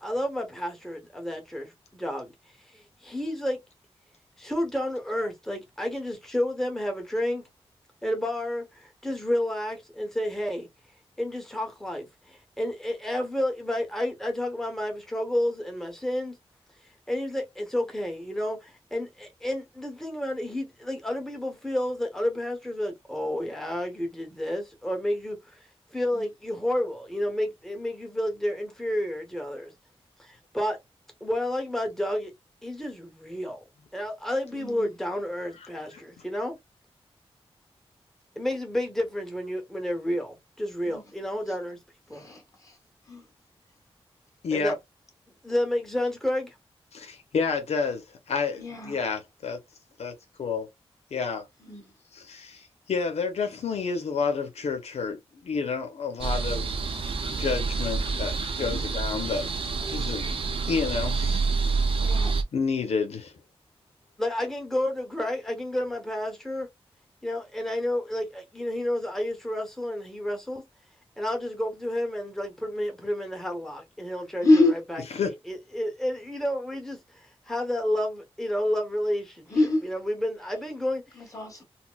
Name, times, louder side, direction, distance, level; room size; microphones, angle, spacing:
voice 1, 0.0-2.3 2.7-3.6 4.4-7.5 8.0-10.7 11.2-16.4 17.1-25.6 25.9-29.7 30.2-30.8 31.2-32.3 32.6-33.6 33.9-36.6 38.4-41.8 42.1-42.2 44.5-44.7 45.4-46.6 64.2-66.7 67.2-70.6 71.2-79.5 79.8-81.0 81.6-81.7, left 1 dB, 5° left, 1.1 m, -30 dB
voice 2, 34.5-34.9 40.9-41.0 42.1-42.4 43.1-43.2 48.6-49.0 51.6-51.8 57.3-57.4 58.7-58.9 61.9-62.3 74.4-74.7 79.5-79.9 81.2-81.6, left 2 dB, 30° left, 1.6 m, -25 dB
voice 3, 44.4-44.7 46.9-49.6 50.0-50.7 51.1-51.5 52.1-56.8 57.2-59.6 59.9-60.3 60.6-61.6 62.5-63.3 75.1-75.3, left 5 dB, 90° left, 0.7 m, -30 dB
sound 1, 56.2-62.4, right 4 dB, 60° right, 0.7 m, -27 dB
4.2 x 2.1 x 2.3 m
wide cardioid pair, 90°, 11 cm